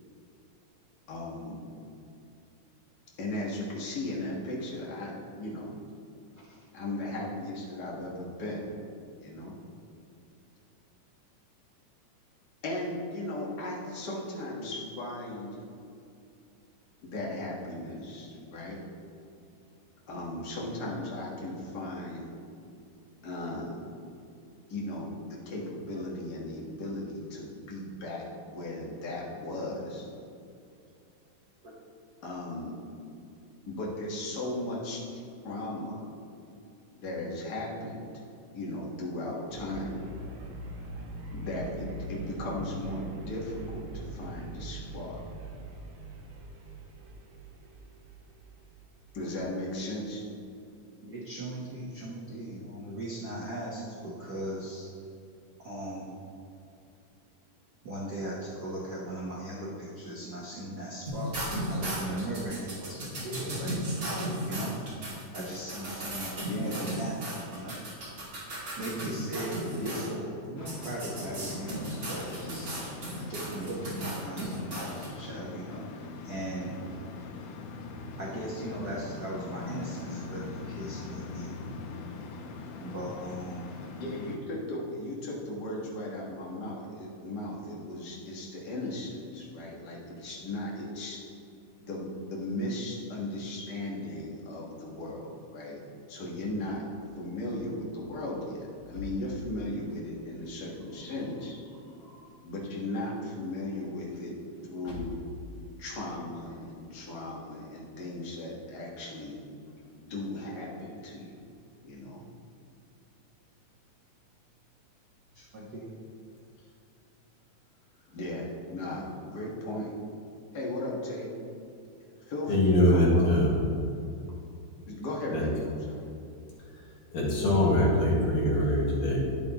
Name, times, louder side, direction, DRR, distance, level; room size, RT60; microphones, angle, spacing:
voice 1, 1.1-1.6 3.2-5.7 6.7-8.7 9.2-9.5 12.6-15.5 17.0-18.8 20.1-22.3 23.2-23.8 24.7-30.1 32.2-32.7 33.7-35.0 35.4-36.1 36.9-38.1 38.5-40.0 41.3-45.2 49.1-50.2 66.5-66.7 69.7-70.0 84.0-91.2 91.8-95.8 96.1-96.8 97.2-101.6 102.4-104.4 104.6-105.1 105.8-109.4 109.9-111.4 111.8-112.2 118.1-119.9 120.5-121.3 122.3-123.3 124.9-126.0, left 1 dB, 45° left, -4 dB, 1.4 m, -36 dB
sound 1, 39.5-49.4, right 1 dB, 70° right, 1.5 m, -42 dB
voice 2, 51.0-54.9 55.6-56.2 57.8-63.8 64.4-64.7 65.3-67.2 67.5-67.8 68.8-72.7 73.2-76.7 78.2-81.7 82.8-83.8 115.3-115.9, right 1 dB, 85° right, -6 dB, 0.8 m, -38 dB
sound 2, 61.0-70.1 70.7-75.1, right 1 dB, 30° right, 2.3 m, -35 dB
sound 3, 70.6-84.4, left 3 dB, 90° left, 2.4 m, -42 dB
voice 3, 122.5-123.5 125.3-125.4 127.1-129.2, left 1 dB, 70° left, -5 dB, 3.3 m, -23 dB
10.5 x 8.9 x 3.0 m, 2.6 s
omnidirectional pair, 3.8 m